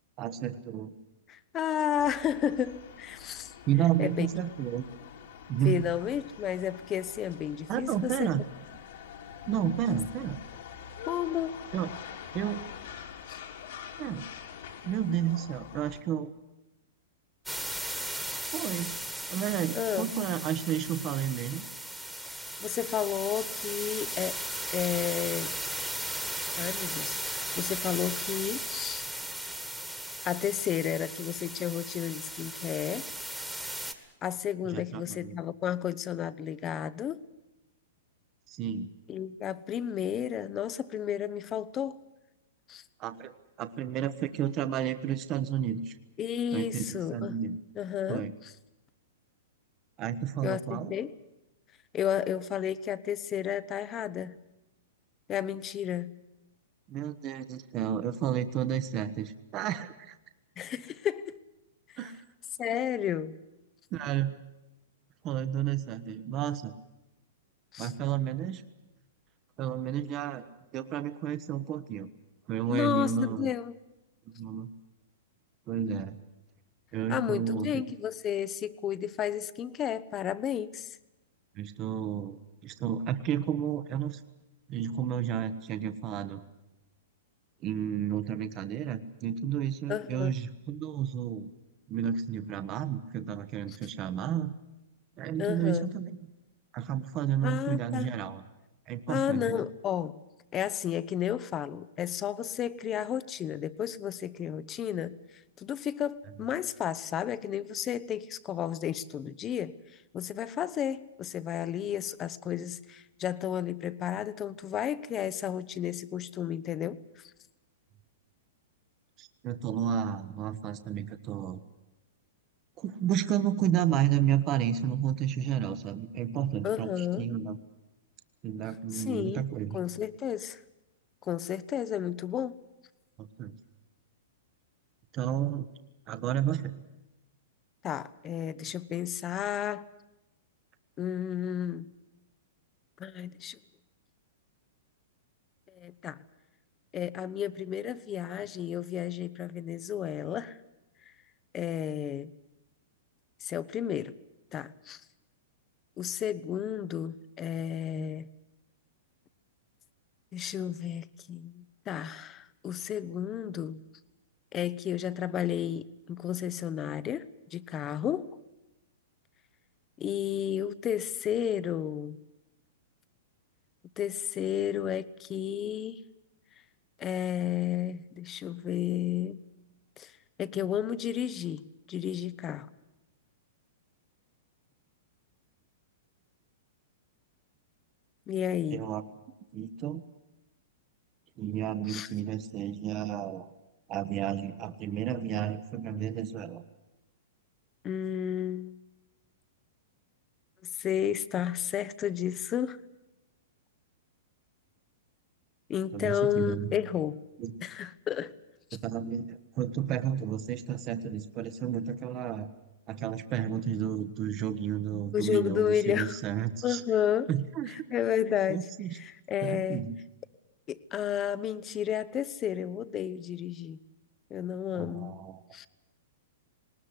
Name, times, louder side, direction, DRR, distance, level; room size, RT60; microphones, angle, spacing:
voice 1, 0.2-0.9 3.7-4.8 5.5-5.9 7.7-8.4 9.5-10.4 11.7-11.9 12.3-12.6 14.0-14.2 14.8-16.3 18.5-18.9 19.3-21.6 34.7-35.4 38.5-38.9 43.0-46.0 46.5-47.6 48.1-48.3 50.0-50.9 56.9-60.1 62.0-62.2 63.9-64.4 65.2-66.7 67.8-68.6 69.6-70.4 70.7-72.1 72.5-73.5 74.3-74.7 75.7-76.2 76.9-77.8 81.5-84.2 84.7-86.4 87.6-91.5 91.9-94.5 95.2-96.1 96.7-98.4 98.9-99.7 119.2-121.6 122.8-127.6 128.4-129.8 133.2-133.6 135.1-135.7 136.1-136.8 188.7-189.0 189.5-190.0 191.4-193.5 193.9-196.6 205.9-206.7 207.4-207.5 208.7-212.5 212.9-216.8 217.3-217.8 218.5-219.0 219.4-219.9 224.7-225.4, right 10 dB, 30° right, 11 dB, 1.1 m, -31 dB
voice 2, 1.3-3.5 4.0-4.3 5.6-8.3 11.1-11.6 13.3-13.4 19.7-20.1 22.6-24.4 24.7-25.6 26.6-29.1 30.2-33.1 34.2-37.2 39.1-42.0 42.7-42.8 46.2-47.3 47.8-48.2 50.4-51.1 51.9-54.4 55.3-56.1 60.6-61.4 62.6-63.4 67.7-67.9 72.7-73.7 77.1-81.0 89.9-90.3 93.7-93.8 95.4-95.9 97.4-98.1 99.1-100.2 100.5-105.2 105.6-109.7 110.1-117.2 126.6-127.3 128.9-129.4 129.7-130.6 131.2-132.6 137.8-139.9 141.0-141.9 143.0-143.6 145.7-146.2 146.9-150.6 151.5-152.3 153.4-154.1 154.5-155.0 156.0-158.3 160.3-163.8 164.5-168.3 170.0-172.2 174.0-176.0 177.0-179.4 180.0-180.1 180.4-181.6 181.9-182.7 188.3-188.8 191.9-192.1 197.8-198.8 200.6-202.8 205.7-207.1 207.6-208.3 214.9-216.1 216.6-217.3 217.9-218.7 218.9-219.9 220.7-223.8 224.3-225.1 225.5-225.7, left 10 dB, 25° left, 17 dB, 0.8 m, -32 dB
sound 1, 2.0-16.0, left 8 dB, 70° left, 3.0 m, -46 dB
sound 2, 17.5-33.9, right 1 dB, ahead, 1.7 m, -37 dB
19.5 x 19.5 x 9.7 m, 0.95 s
hypercardioid pair, 145°, 0 cm